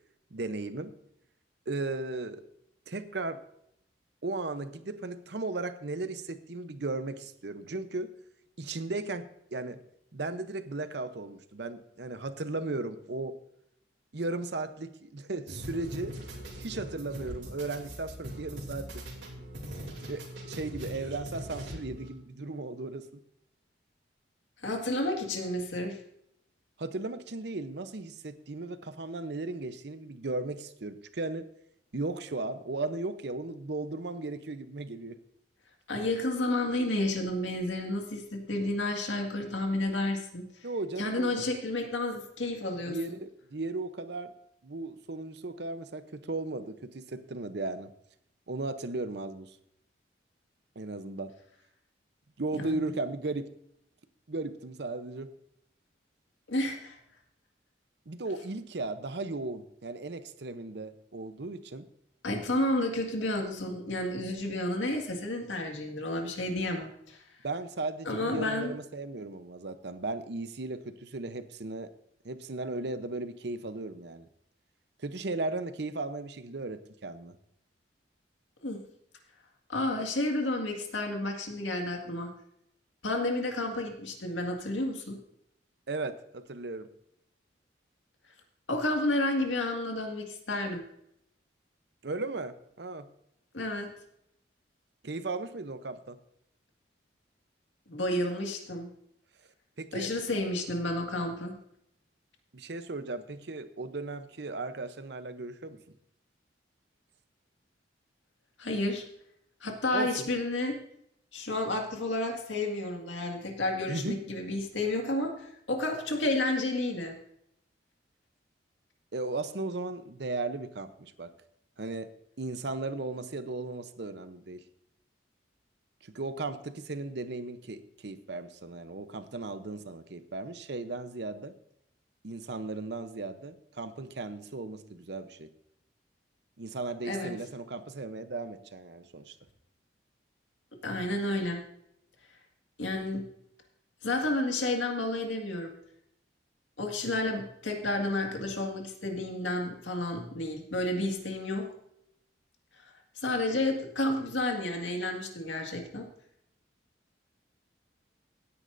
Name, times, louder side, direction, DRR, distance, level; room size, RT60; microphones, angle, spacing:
voice 1, 0.3-1.0 1.7-2.4 2.9-3.4 4.2-8.1 8.6-9.8 10.1-13.4 14.1-16.2 16.5-19.0 20.1-23.2 26.8-31.5 31.9-35.2 40.6-41.3 42.9-44.3 44.6-47.9 48.5-49.6 50.8-51.3 52.4-53.5 54.3-55.3 58.1-61.9 67.4-71.9 72.2-74.3 75.0-77.3 85.9-86.9 92.0-93.1 95.0-96.2 99.8-100.1 102.5-105.8 109.9-110.3 113.9-114.2 119.1-121.3 121.8-122.1 122.4-124.6 126.0-131.5 132.2-135.5 136.6-139.3, right 3 dB, 60° right, 11 dB, 0.8 m, -36 dB
sound 1, 15.5-22.1, equal, 80° right, 2.8 m, -41 dB
voice 2, 24.6-26.0 35.9-40.5 41.0-43.0 52.5-52.8 56.5-57.0 62.2-67.2 68.1-68.7 78.6-78.8 79.7-82.3 83.0-85.2 88.7-90.9 93.5-93.9 97.9-98.9 99.9-101.6 108.6-109.1 109.6-110.8 111.3-117.2 137.0-137.3 140.8-141.6 142.8-143.2 144.0-145.7 146.8-151.7 153.2-156.1, left 1 dB, 85° left, 3 dB, 2.0 m, -31 dB
16.5 x 9.8 x 2.6 m, 0.76 s
head